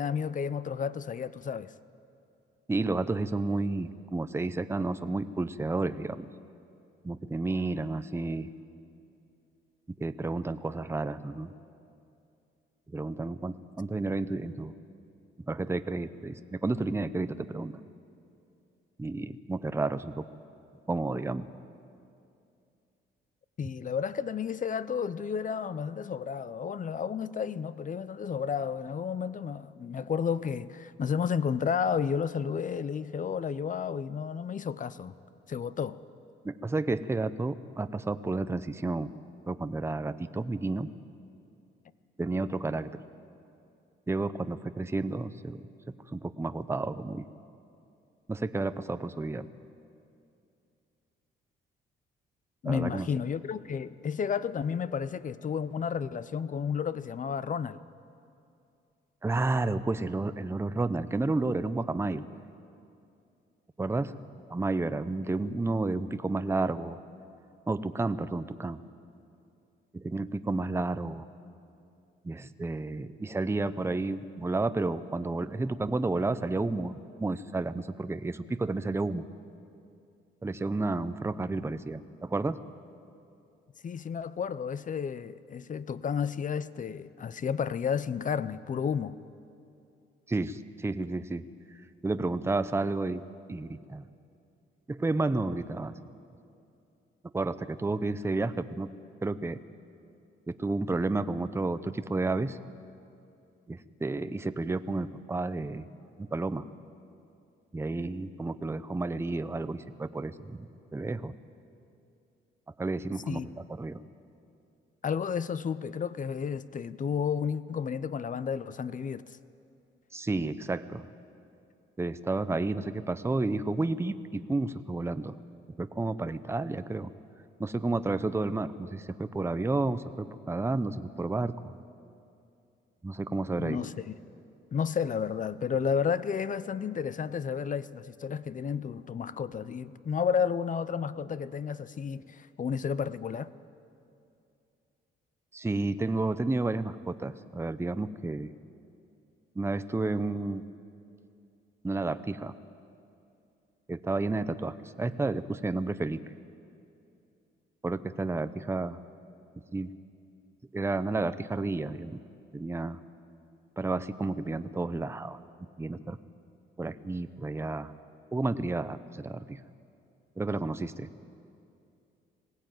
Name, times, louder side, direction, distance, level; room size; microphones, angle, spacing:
voice 1, 0.0-1.7 23.6-35.2 35.5-36.0 52.6-57.8 83.8-89.2 113.3-113.5 115.0-119.4 133.6-134.1 134.7-143.5, left 7 dB, 40° left, 0.7 m, -32 dB
voice 2, 2.7-6.3 7.0-8.5 10.0-11.5 12.9-14.7 15.5-17.7 19.0-20.2 20.9-21.5 36.4-39.1 39.5-40.9 42.2-42.9 44.1-45.7 46.1-47.2 48.3-49.5 52.6-53.1 59.2-62.2 63.8-64.1 64.5-67.0 67.7-68.8 69.9-71.2 72.2-76.9 77.2-79.2 80.4-82.6 90.3-91.5 92.0-93.2 93.5-94.0 94.9-95.9 97.3-98.9 99.2-99.6 100.5-102.6 103.7-105.9 106.2-106.7 107.7-110.7 110.9-111.3 112.8-113.5 113.8-114.0 120.1-121.0 122.0-125.3 125.8-127.1 127.6-131.5 133.0-133.9 145.5-148.5 149.6-150.6 151.8-152.5 153.9-156.2 157.8-159.0 159.7-159.9 160.7-162.2 162.5-163.0 163.8-165.4 165.8-166.2 166.8-167.9 168.3-169.6 170.4-171.1, right 2 dB, 15° right, 0.7 m, -31 dB
20.5 x 16.5 x 9.2 m
cardioid pair, 90°, 20 cm